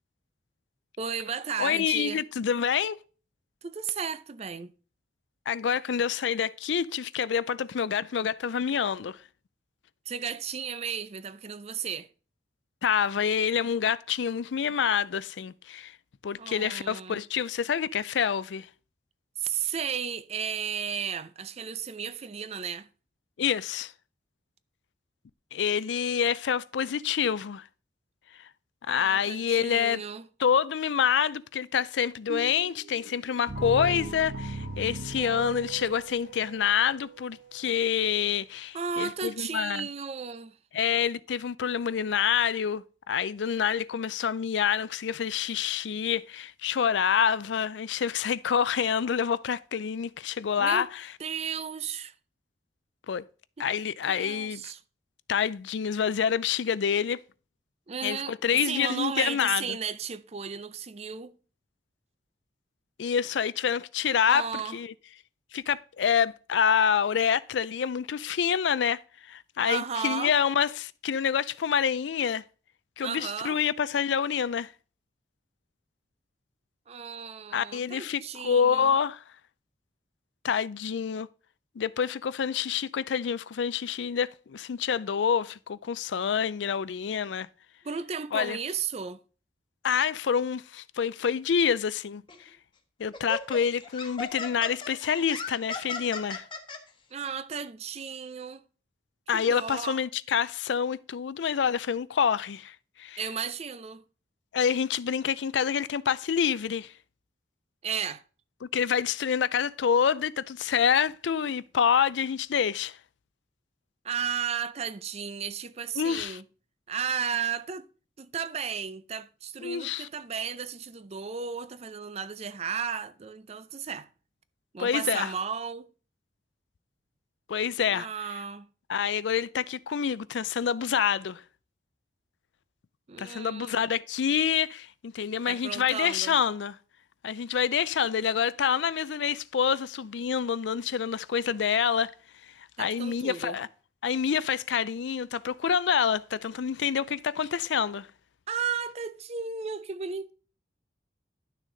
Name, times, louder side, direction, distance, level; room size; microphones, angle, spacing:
voice 1, 1.0-2.2 3.6-4.7 10.1-12.1 16.4-17.2 19.4-22.9 28.9-30.3 38.7-40.6 50.6-50.9 51.2-52.1 54.1-54.8 57.9-61.3 64.3-64.8 69.6-70.3 73.0-73.6 76.9-78.9 87.8-89.2 97.1-98.6 99.3-100.0 103.2-104.0 107.8-108.2 114.0-116.4 116.9-117.9 118.2-124.1 124.7-125.9 127.9-128.7 133.1-133.8 135.5-136.4 142.8-143.6 148.5-150.3, right 6 dB, 35° right, 0.5 m, -34 dB
voice 2, 1.6-3.0 5.5-9.2 12.8-16.0 16.2-18.7 23.4-23.9 25.5-27.7 28.9-30.0 30.4-39.9 40.7-51.1 53.1-53.2 53.6-54.7 55.3-57.2 58.0-59.8 63.0-64.4 64.7-64.9 65.5-69.0 69.3-72.4 73.0-74.7 77.5-79.2 80.4-81.3 81.8-87.5 88.3-88.6 89.8-92.2 93.0-96.5 99.3-103.2 104.5-106.9 108.6-113.0 116.0-116.4 119.6-120.1 124.8-125.3 127.5-128.1 128.9-131.4 133.2-136.7 137.2-142.1 142.6-143.7 144.0-148.1, left 7 dB, 80° left, 0.4 m, -27 dB
sound 1, 32.3-36.4, right 2 dB, 55° right, 0.9 m, -38 dB
sound 2, 33.5-38.0, right 3 dB, 70° right, 3.6 m, -44 dB
Laughter, 92.3-92.5 93.1-96.8, left 3 dB, 25° left, 1.2 m, -37 dB
11.5 x 6.3 x 3.8 m
head